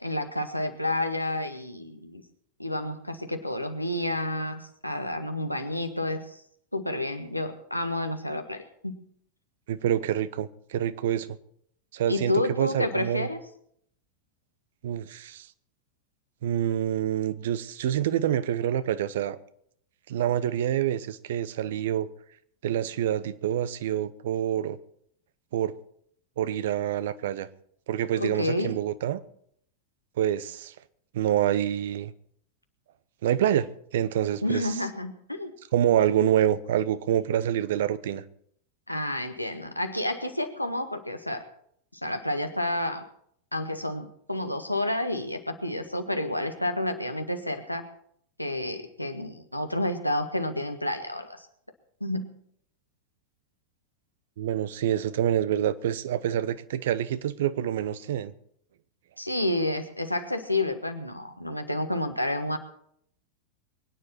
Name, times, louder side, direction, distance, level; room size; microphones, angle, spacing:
voice 1, 0.0-2.2 2.6-6.4 6.7-9.0 12.1-13.4 28.1-28.7 34.4-35.5 38.9-41.4 41.9-43.0 43.5-47.8 48.4-51.5 52.0-52.3 59.2-62.6, left 1 dB, 90° left, 1.6 m, -30 dB
voice 2, 9.7-11.4 11.9-12.3 12.6-13.3 14.8-15.5 16.4-19.4 20.1-22.1 22.6-24.8 25.5-25.7 26.4-27.5 27.9-29.2 30.2-30.7 31.1-32.1 33.2-33.7 33.9-34.8 35.7-38.2 54.4-58.3, right 10 dB, 55° right, 0.8 m, -26 dB
23.5 x 9.9 x 4.5 m
figure-of-eight pair, 90°, 0 cm